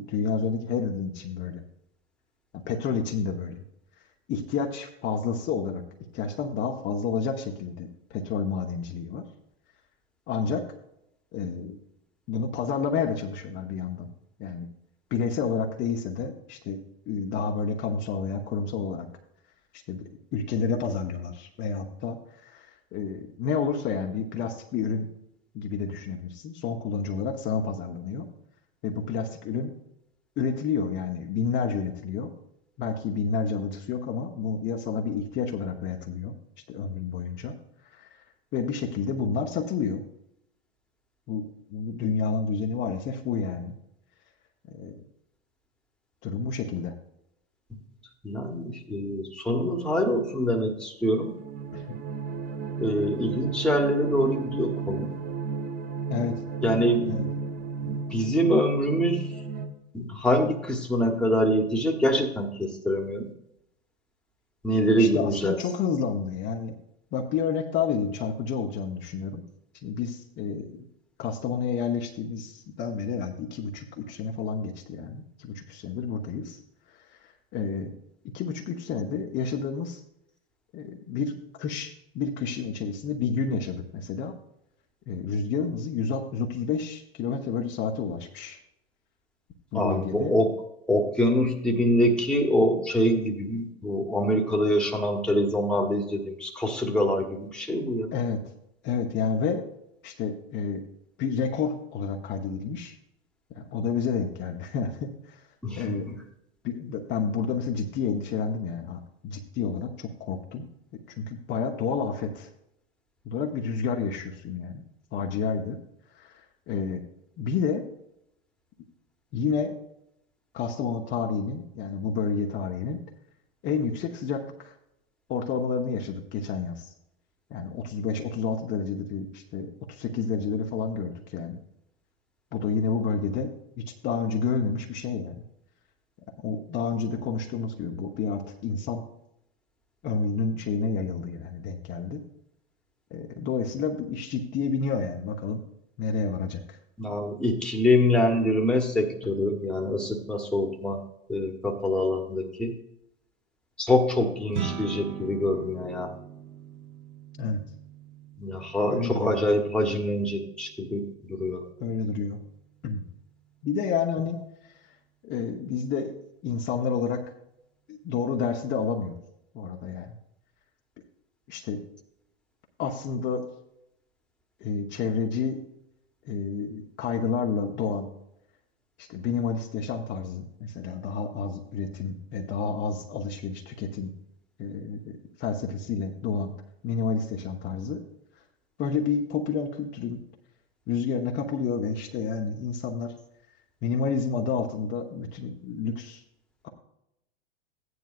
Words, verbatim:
Dünya üzerindeki her ürün için böyle. Yani petrol için de böyle. İhtiyaç fazlası olarak, ihtiyaçtan daha fazla olacak şekilde petrol madenciliği var. Ancak e, bunu pazarlamaya da çalışıyorlar bir yandan. Yani bireysel olarak değilse de işte e, daha böyle kamusal veya kurumsal olarak işte ülkelere pazarlıyorlar. Veyahut da e, ne olursa yani bir plastik bir ürün gibi de düşünebilirsin. Son kullanıcı olarak sana pazarlanıyor. Ve bu plastik ürün üretiliyor, yani binlerce üretiliyor. Belki binlerce alıcısı yok ama bu ya sana bir ihtiyaç olarak dayatılıyor işte ömrün boyunca. Ve bir şekilde bunlar satılıyor. Bu, bu dünyanın düzeni maalesef bu yani. E, durum bu şekilde. Yani e, sonumuz hayır olsun demek istiyorum. E, ilginç yerlere doğru gidiyor konu. Evet. Yani evet. Bizim ömrümüz hangi kısmına kadar yetecek gerçekten kestiremiyorum. Neleri işte aslında çok hızlandı yani. Bak bir örnek daha vereyim, çarpıcı olacağını düşünüyorum. Şimdi biz e, Kastamonu'ya yerleştiğimizden beri herhalde iki buçuk üç sene falan geçti yani. iki buçuk üç senedir buradayız. E, iki buçuk üç senede yaşadığımız e, bir kış, bir kışın içerisinde bir gün yaşadık mesela. E, rüzgarın hızı yüz otuz beş kilometre bölü saate ulaşmış. Abi, bu ok, okyanus dibindeki o şey gibi, bu Amerika'da yaşanan televizyonlarda izlediğimiz kasırgalar gibi bir şey bu ya. Evet, evet yani ve işte e, bir rekor olarak kaydedilmiş. Yani o da bize denk geldi. Yani e, ben burada mesela ciddi endişelendim yani. Ciddi olarak çok korktum. Çünkü bayağı doğal afet olarak bir rüzgar yaşıyorsun yani. Faciaydı. E, bir de yine Kastamonu tarihinin, yani bu bölge tarihinin en yüksek sıcaklık ortalamalarını yaşadık geçen yaz. Yani otuz beş otuz altı dereceleri, işte otuz sekiz dereceleri falan gördük yani. Bu da yine bu bölgede hiç daha önce görülmemiş bir şey yani. Yani o daha önce de konuştuğumuz gibi bu bir artık insan ömrünün şeyine yayıldı yani, denk geldi. E, dolayısıyla iş ciddiye biniyor yani. Bakalım nereye varacak. İklimlendirme sektörü, yani ısıtma soğutma e, kapalı alandaki çok çok genişleyecek gibi görünüyor ya. Evet. Ya ha, çok duruyor. Acayip hacimlenecekmiş gibi duruyor. Öyle duruyor. Bir de yani hani e, biz de insanlar olarak doğru dersi de alamıyoruz bu arada yani. İşte aslında e, çevreci E, kaygılarla doğan işte minimalist yaşam tarzı, mesela daha az üretim ve daha az alışveriş tüketim e, felsefesiyle doğan minimalist yaşam tarzı böyle bir popüler kültürün rüzgarına kapılıyor ve işte yani insanlar minimalizm adı altında bütün lüks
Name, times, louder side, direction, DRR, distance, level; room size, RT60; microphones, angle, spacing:
voice 1, 0.0-1.6 2.5-3.6 4.3-5.8 6.1-9.2 10.3-10.6 11.3-11.8 12.3-14.1 14.4-14.7 15.1-16.8 17.1-19.1 19.9-22.7 22.9-25.1 25.5-28.3 28.8-29.7 30.4-32.3 32.8-36.3 36.7-37.5 37.9-38.1 38.5-40.0 41.3-43.8 44.7-45.0 46.2-46.9 51.7-51.8 56.1-56.4 57.1-57.3 65.0-66.8 67.1-69.4 69.8-70.8 71.2-76.6 77.5-77.9 78.3-80.0 80.7-84.3 85.1-88.6 89.7-90.3 98.1-98.4 98.8-99.6 100.0-100.8 101.2-103.0 103.5-105.4 105.8-106.1 106.6-110.6 111.2-112.5 113.2-114.8 115.1-115.8 116.2-117.0 117.4-117.8 119.3-119.8 120.5-123.0 123.6-124.7 125.3-126.9 127.5-131.6 132.5-133.5 133.8-135.4 136.4-139.0 140.0-142.2 143.1-145.6 146.0-146.8 157.4-157.6 158.8-159.4 161.8-162.4 162.8-163.1 163.6-164.4 165.2-167.2 167.9-169.1 169.5-170.1 171.5-171.8 172.8-173.4 174.6-175.6 176.2-178.1 179.0-184.1 184.6-186.5 186.8-188.0 188.8-190.2 190.9-193.1 193.8-196.2, left 5 dB, 35° left, 2 dB, 1.0 m, -30 dB
voice 2, 48.2-51.3 52.8-55.2 56.6-57.2 57.8-59.3 59.9-63.3 64.6-65.6 89.7-90.5 90.9-98.1 105.6-106.1 147.0-151.0 151.3-152.8 153.8-156.1 158.4-161.7, equal, 5° left, 1 dB, 1.3 m, -25 dB
sound 1, 51.1-59.7, right 5 dB, 30° right, 1.2 m, -33 dB
sound 2, 154.5-164.0, right 8 dB, 60° right, 1.0 m, -41 dB
15.0 x 9.6 x 2.5 m, 0.79 s
figure-of-eight pair, 95°, 32 cm